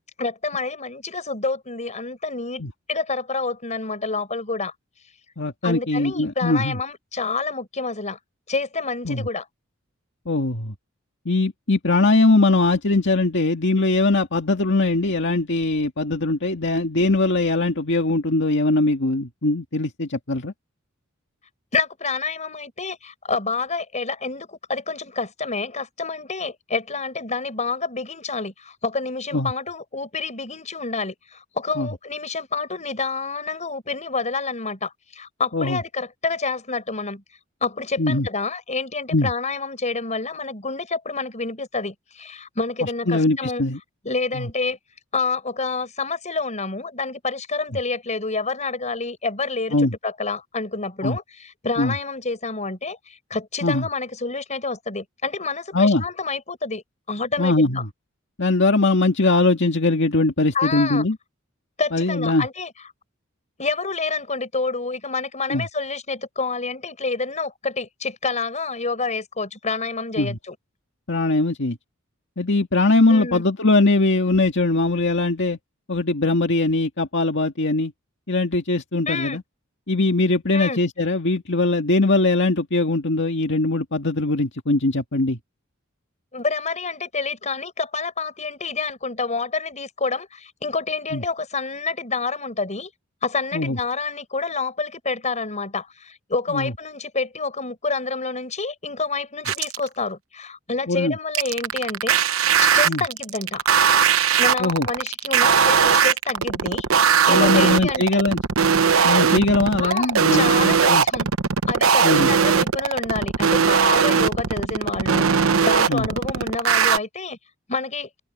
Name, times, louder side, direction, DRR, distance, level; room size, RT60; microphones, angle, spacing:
voice 1, 0.2-2.6 2.9-4.7 5.6-8.2 8.5-9.5 21.7-37.2 37.6-43.6 44.0-44.8 45.1-57.8 60.5-61.0 61.8-62.7 63.6-70.6 73.1-73.4 79.1-79.4 80.5-80.8 86.3-92.9 93.2-102.2 102.6-103.6 104.4-106.8 107.3-108.2 109.8-111.3 111.7-117.4 117.7-118.1, left 4 dB, 35° left, 5.8 m, -28 dB
voice 2, 5.4-6.8 9.0-9.3 10.3-10.8 11.3-20.5 29.3-29.5 31.8-31.9 35.5-35.8 38.0-38.3 39.1-39.3 42.8-43.8 44.3-44.5 49.7-49.9 51.0-51.2 51.8-51.9 53.6-53.9 55.7-56.0 57.4-57.9 58.4-61.2 61.9-62.5 65.5-65.6 70.2-70.4 71.1-71.8 72.4-75.6 75.9-77.9 78.3-79.4 79.9-85.4 91.1-91.2 93.5-93.8 96.5-96.7 100.9-101.2 102.9-103.0 104.6-104.9 107.3-108.4 109.0-111.0 112.0-112.3 115.9-116.1, left 2 dB, 60° left, 2.0 m, -21 dB
sound 1, 99.5-99.9 101.3-117.0, right 6 dB, 80° right, 0.9 m, -19 dB
open air
head